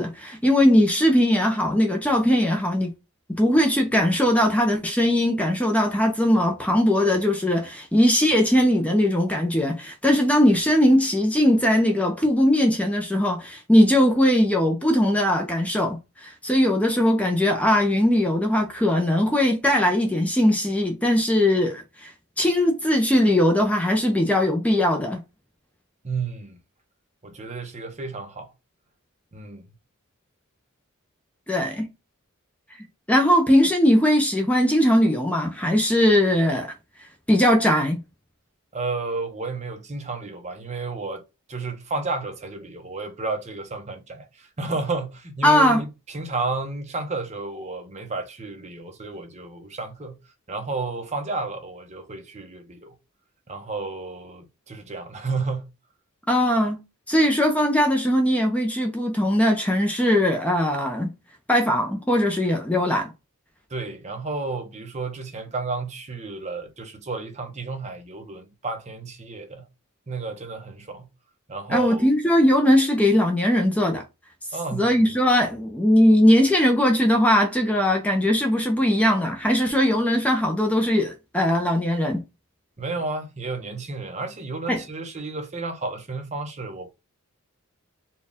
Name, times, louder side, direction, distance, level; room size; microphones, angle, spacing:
voice 1, 0.0-2.9 3.3-25.2 31.5-31.9 33.1-36.7 37.3-38.0 45.4-45.8 56.3-56.8 57.1-61.1 61.5-63.1 71.7-74.0 74.7-82.2 84.7-84.8, left 1 dB, 5° left, 0.6 m, -20 dB
voice 2, 26.0-26.6 27.2-28.5 29.3-29.7 38.7-50.2 50.5-52.9 53.5-55.7 63.7-69.7 70.1-71.1 71.5-72.1 74.5-74.8 82.8-86.9, right 3 dB, 30° right, 0.9 m, -32 dB
4.3 x 2.4 x 3.4 m
head